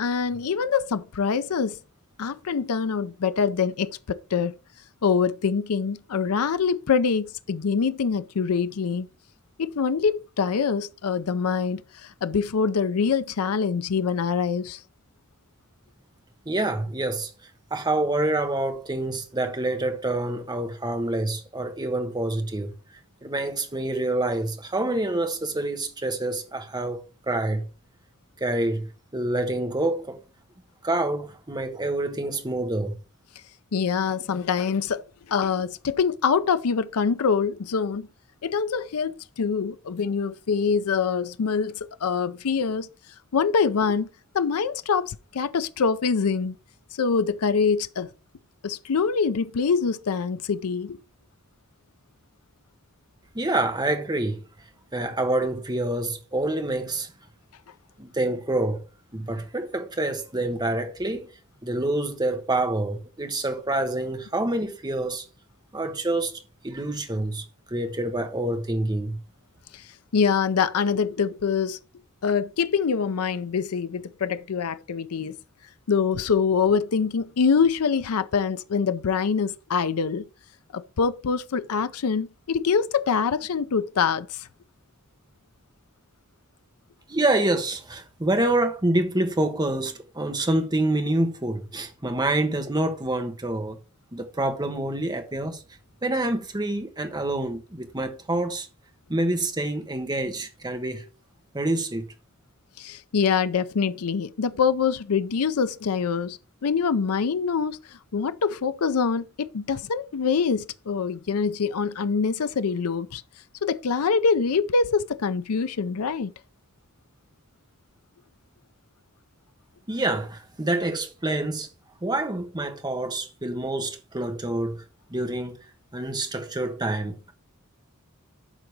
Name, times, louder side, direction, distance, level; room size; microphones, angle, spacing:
voice 1, 0.0-1.8 2.2-4.5 5.0-9.1 9.6-14.8 33.7-38.1 38.4-42.9 43.3-44.1 44.3-46.6 46.9-48.1 48.6-51.0 69.7-69.8 70.1-71.8 72.2-75.3 75.9-80.3 80.7-84.5 102.8-113.2 113.6-116.3, left 5 dB, 90° left, 0.5 m, -25 dB
voice 2, 16.4-17.3 17.7-22.7 23.2-27.6 28.4-30.2 30.8-32.9 53.3-54.4 54.9-57.1 58.0-58.8 59.1-61.3 61.6-65.2 65.7-69.2 87.1-93.8 94.1-95.6 96.0-98.7 99.1-101.1 101.5-102.1 119.9-121.7 122.0-124.8 125.1-125.6 125.9-127.3, right 2 dB, 20° right, 1.2 m, -27 dB
11.5 x 3.9 x 4.7 m
head